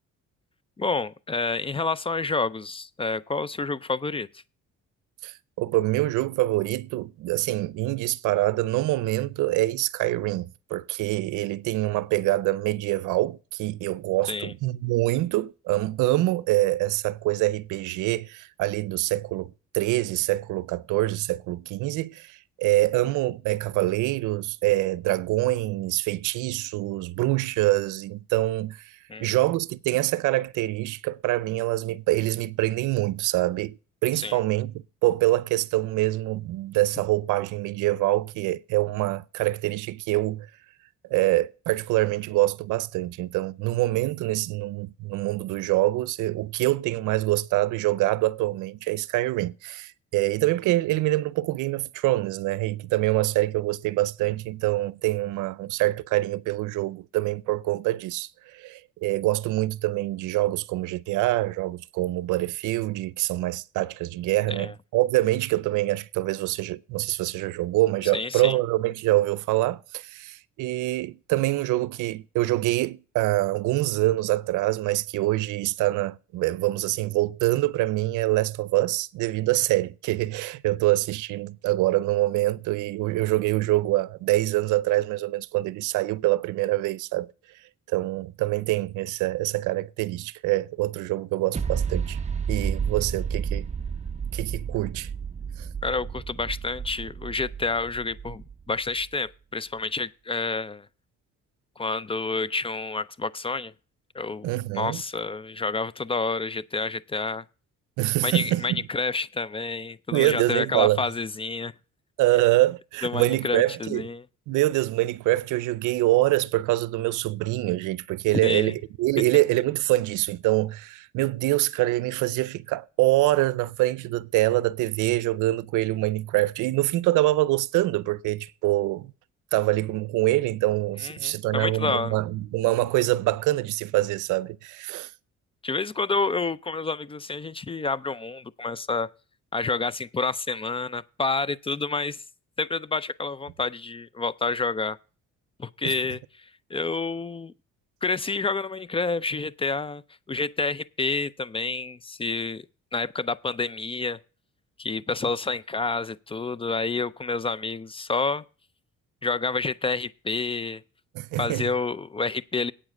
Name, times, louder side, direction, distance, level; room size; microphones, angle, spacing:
voice 1, 0.8-4.4 14.3-14.5 29.1-29.3 34.2-34.4 64.5-64.7 68.1-68.6 95.8-100.9 101.8-103.7 104.1-107.4 108.2-111.7 113.0-114.2 118.4-118.7 131.0-132.1 135.6-139.1 139.5-142.2 142.6-145.0 145.6-147.5 148.0-150.0 150.3-152.6 152.9-154.2 154.8-158.4 159.2-160.8 161.4-162.7, left 3 dB, 20° left, 0.4 m, -29 dB
voice 2, 5.2-29.0 29.2-34.7 35.0-40.5 41.1-87.3 87.9-92.2 92.5-93.7 94.3-95.1 95.6-95.7 104.4-105.0 108.0-108.8 110.1-111.0 112.2-114.1 114.5-129.1 129.5-135.1 145.8-145.9 161.1-161.7, right 17 dB, 90° right, 0.5 m, -25 dB
sound 1, 91.5-99.1, right 6 dB, 25° right, 0.7 m, -31 dB
8.7 x 7.2 x 6.4 m
cardioid pair, 90°, 30 cm